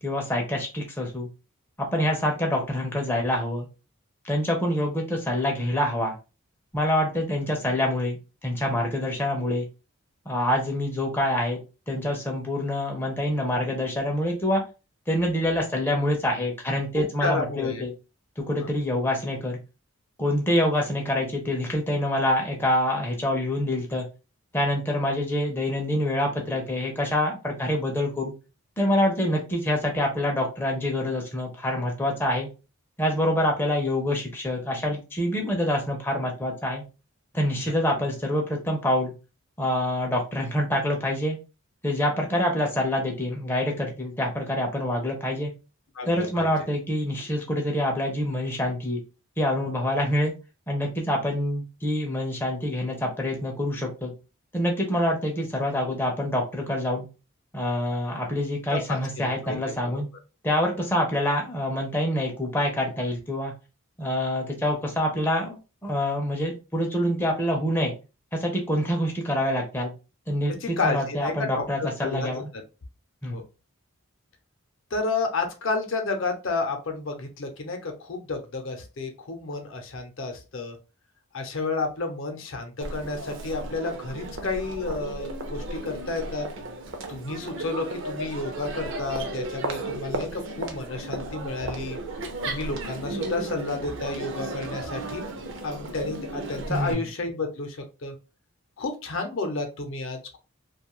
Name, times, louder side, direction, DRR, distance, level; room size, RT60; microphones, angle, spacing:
voice 1, 0.0-1.3 1.8-3.7 4.2-6.2 6.7-9.7 10.3-11.6 11.9-14.6 15.1-17.9 18.4-19.6 20.2-24.1 24.5-28.3 28.8-32.5 33.0-36.8 37.3-39.1 39.6-41.4 41.8-45.5 46.0-49.0 49.4-50.3 50.7-54.1 54.5-57.1 57.5-60.1 60.4-63.5 64.0-67.9 68.3-69.9 70.3-72.5 73.2-73.4 96.7-97.0, left 1 dB, 10° left, 0 dB, 0.5 m, -26 dB
voice 2, 17.0-17.8 37.6-37.7 46.0-46.5 58.7-59.6 70.6-72.3 73.3-73.4 74.9-80.8 81.3-86.5 87.1-92.0 92.4-95.2 95.6-98.1 98.8-100.4, left 3 dB, 60° left, 5 dB, 0.6 m, -31 dB
Crowd, 82.8-96.9, right 1 dB, 55° right, 0.6 m, -34 dB
2.6 x 2.3 x 2.9 m, 0.31 s
head